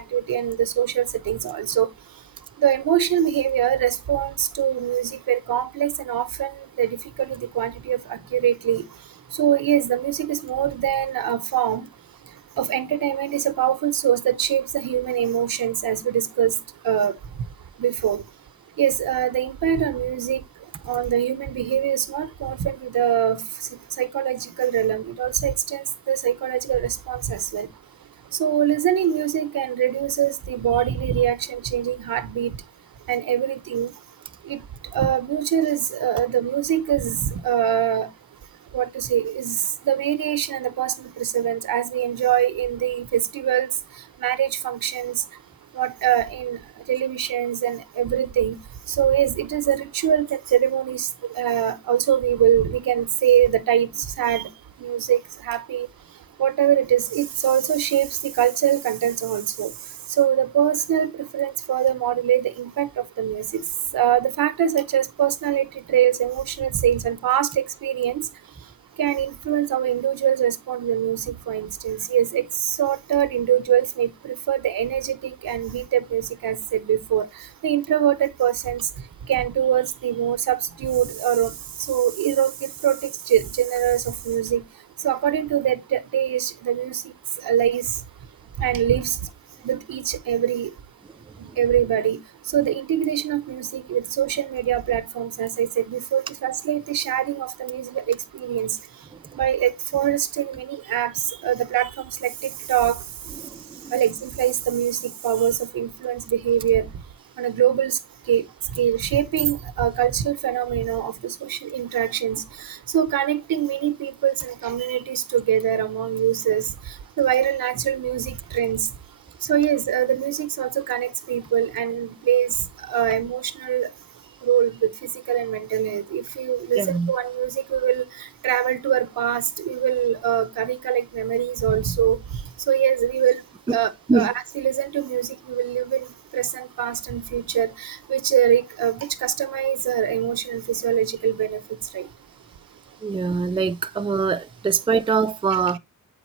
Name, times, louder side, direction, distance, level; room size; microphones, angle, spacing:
voice 1, 0.0-1.9 2.6-8.8 9.3-11.9 12.6-16.6 16.8-17.2 17.8-18.2 18.8-20.4 20.9-23.4 24.0-27.7 28.3-32.6 33.1-33.9 34.4-34.6 34.9-38.1 38.7-43.7 44.2-45.2 45.7-46.6 46.9-48.6 48.9-54.5 54.8-55.9 56.4-59.7 60.2-63.6 63.9-68.3 69.0-77.3 77.6-78.9 79.3-81.5 81.8-84.6 85.0-87.0 87.4-87.9 88.6-89.2 89.6-90.7 91.4-92.2 92.5-98.8 99.4-103.0 103.9-106.9 107.4-108.0 108.3-108.4 108.8-118.9 119.5-122.5 122.8-123.9 124.4-132.4 132.7-133.4 133.7-136.1 136.3-142.1, right 10 dB, 80° right, 0.9 m, -23 dB
voice 2, 103.4-103.9 126.8-127.1 134.1-134.3 143.0-145.8, right 5 dB, 15° right, 0.4 m, -23 dB
7.9 x 5.1 x 3.0 m
wide cardioid pair, 155°, 34 cm